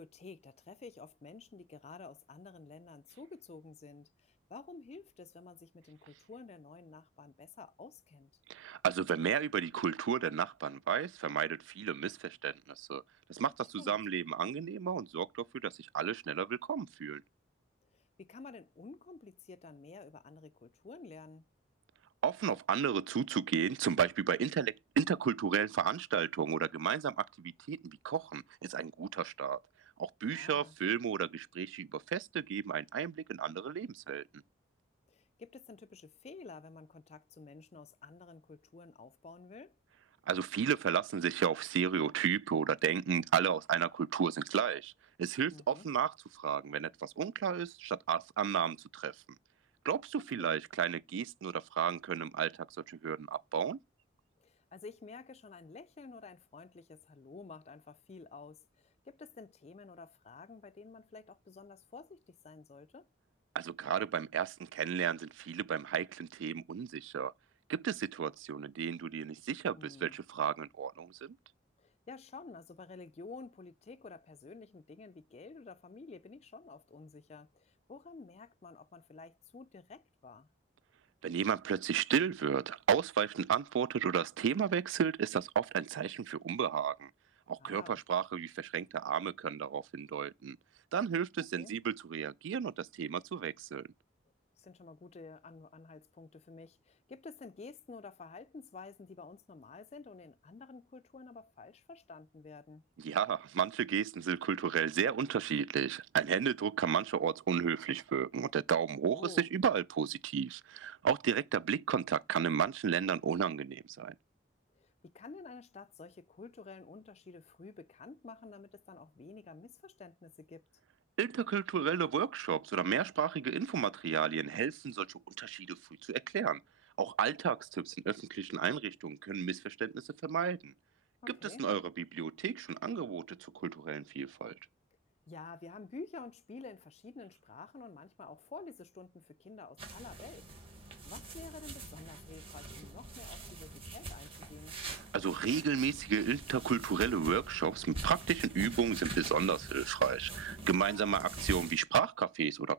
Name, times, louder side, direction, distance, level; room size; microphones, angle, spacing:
voice 1, 0.0-8.3 13.8-14.0 17.9-21.5 30.3-30.8 35.1-39.7 45.5-45.9 50.4-50.6 54.4-63.1 69.7-70.2 71.8-80.5 87.6-88.0 91.4-91.7 94.6-102.8 109.1-109.5 114.8-120.6 131.2-131.7 135.3-144.8 150.9-151.3, left 4 dB, 35° left, 0.3 m, -51 dB
voice 2, 8.5-13.0 13.3-17.2 22.2-29.6 30.0-34.4 40.3-44.9 45.2-49.1 49.8-52.6 52.9-53.8 63.5-67.3 67.7-71.4 81.2-87.1 87.5-90.6 90.9-93.9 103.0-114.1 121.2-125.1 125.4-126.6 127.0-130.7 131.3-134.6 145.1-152.7, right 7 dB, 85° right, 0.3 m, -33 dB
sound 1, 139.8-151.8, right 2 dB, 30° right, 1.2 m, -45 dB
7.4 x 2.9 x 5.8 m
head